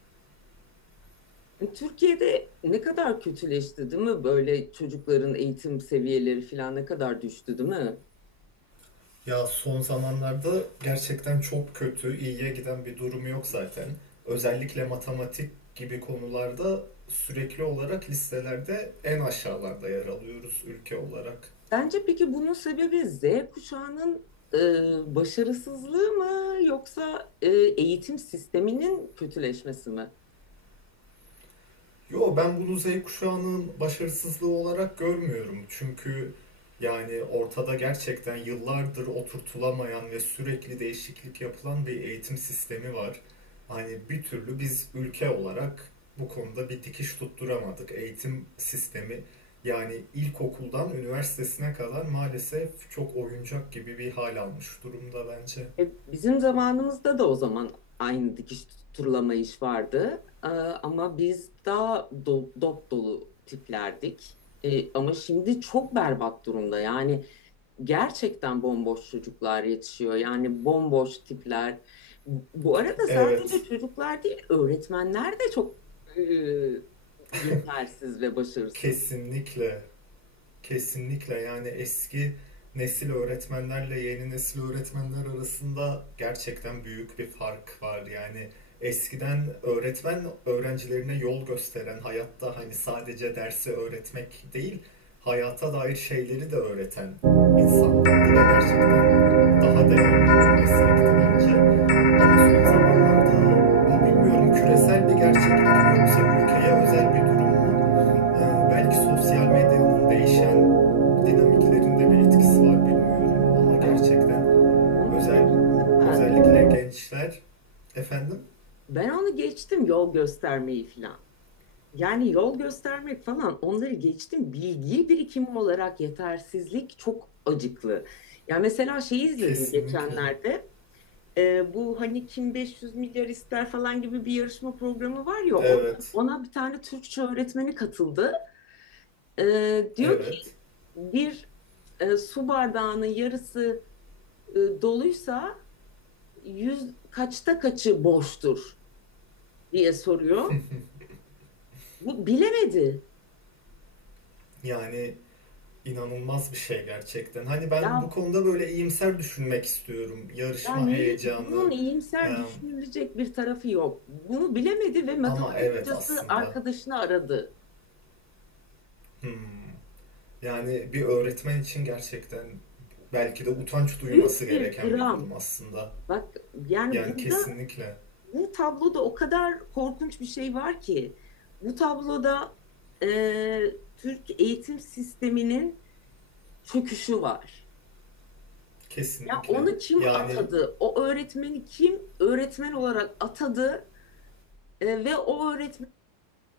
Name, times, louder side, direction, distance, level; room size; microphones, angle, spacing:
voice 1, 1.6-8.0 21.7-24.2 24.5-30.1 55.8-57.7 58.0-58.6 58.9-64.3 64.6-67.2 67.8-75.7 76.1-76.8 77.3-78.7 113.8-114.0 114.9-115.5 115.8-116.2 118.9-121.2 121.9-130.6 131.4-135.8 136.1-138.5 138.8-138.9 139.4-140.4 140.9-141.4 142.0-143.8 144.5-145.6 146.4-148.7 149.7-150.5 152.0-153.0 157.8-158.0 160.6-161.2 161.5-165.4 165.9-167.5 174.1-175.3 176.1-176.2 176.5-177.5 178.3-181.1 181.6-182.5 183.0-185.7 186.7-187.6 189.3-193.8 194.8-195.8, left 7 dB, 60° left, 1.2 m, -27 dB
voice 2, 9.3-21.4 32.1-36.4 36.8-43.2 43.7-45.8 46.2-49.3 49.6-55.7 73.1-73.6 77.3-77.9 78.7-79.8 80.6-82.4 82.7-88.5 88.8-94.8 95.3-97.2 97.6-99.2 99.6-101.7 102.2-107.8 108.3-110.8 111.2-114.5 115.1-115.5 116.0-117.4 117.9-118.5 129.4-130.3 135.6-136.1 140.0-140.3 150.5-150.8 151.7-151.8 154.6-155.2 155.8-161.7 162.2-162.6 165.2-166.6 169.2-169.8 170.4-172.6 173.1-175.9 176.9-177.9 188.9-189.6 190.0-190.5, left 1 dB, 10° right, 2.4 m, -30 dB
sound 1, 97.2-116.8, right 7 dB, 85° right, 0.5 m, -18 dB
sound 2, 98.1-104.6 105.3-108.1, left 17 dB, 80° left, 1.3 m, -26 dB
12.5 x 5.2 x 2.4 m
omnidirectional pair, 2.0 m